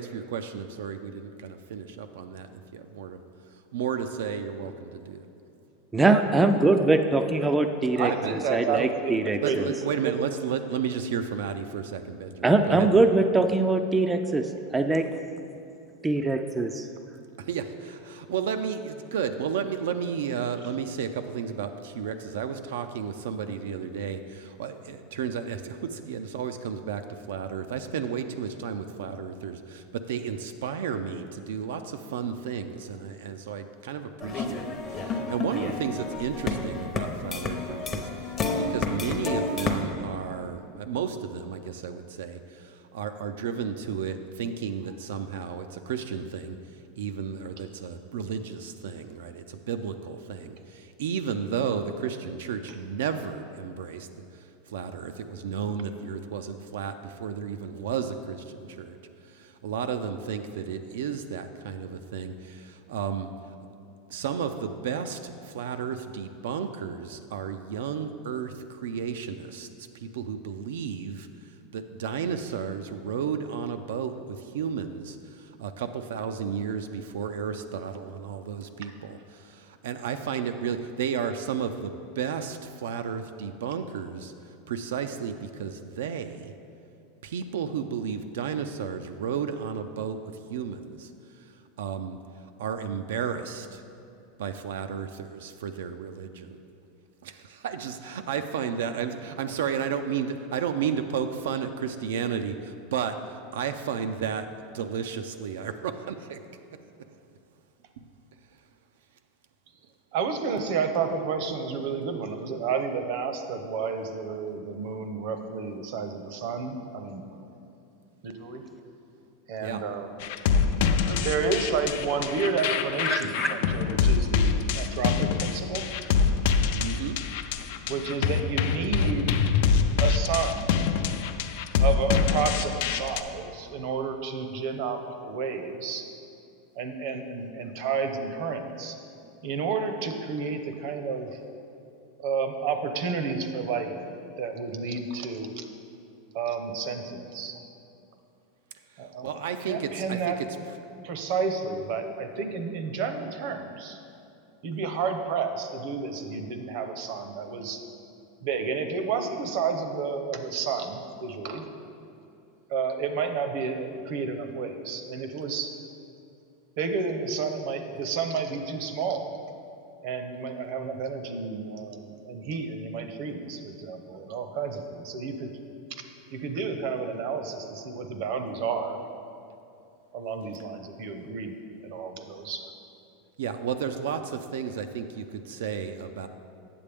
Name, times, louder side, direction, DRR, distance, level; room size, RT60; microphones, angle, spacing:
voice 1, 0.0-3.2 3.7-5.3 8.0-8.4 8.7-8.9 9.4-13.0 17.4-54.1 54.3-59.0 59.2-63.3 64.1-84.3 84.7-86.5 87.2-90.2 90.5-91.5 91.8-92.2 92.6-93.8 94.4-96.6 97.2-104.5 104.7-106.4 108.0-108.1 119.6-119.8 126.7-127.2 148.9-150.5 183.4-186.3, right 7 dB, 90° right, 8 dB, 0.4 m, -33 dB
voice 2, 5.9-9.7 12.4-15.1 16.0-16.9 123.1-123.5, right 2 dB, 10° right, 6 dB, 0.3 m, -23 dB
voice 3, 8.0-9.1 9.4-9.6 10.0-10.1 13.4-13.5 110.1-117.5 118.2-118.6 119.5-120.2 121.1-125.9 127.9-129.4 130.0-130.7 131.8-136.1 136.8-139.0 139.4-141.4 142.2-143.9 144.4-145.6 146.3-147.6 149.0-149.3 149.6-150.4 151.0-154.0 154.6-157.8 158.4-161.7 162.7-165.7 166.8-169.4 170.0-175.5 175.9-176.0 176.3-179.1 180.1-182.7, right 5 dB, 60° right, 7 dB, 0.7 m, -31 dB
sound 1, 34.2-39.8, left 3 dB, 20° left, 0.7 m, -30 dB
sound 2, 120.2-133.2, left 6 dB, 65° left, 0.4 m, -25 dB
8.5 x 7.4 x 3.4 m, 2.6 s
supercardioid pair, 150°, 0 cm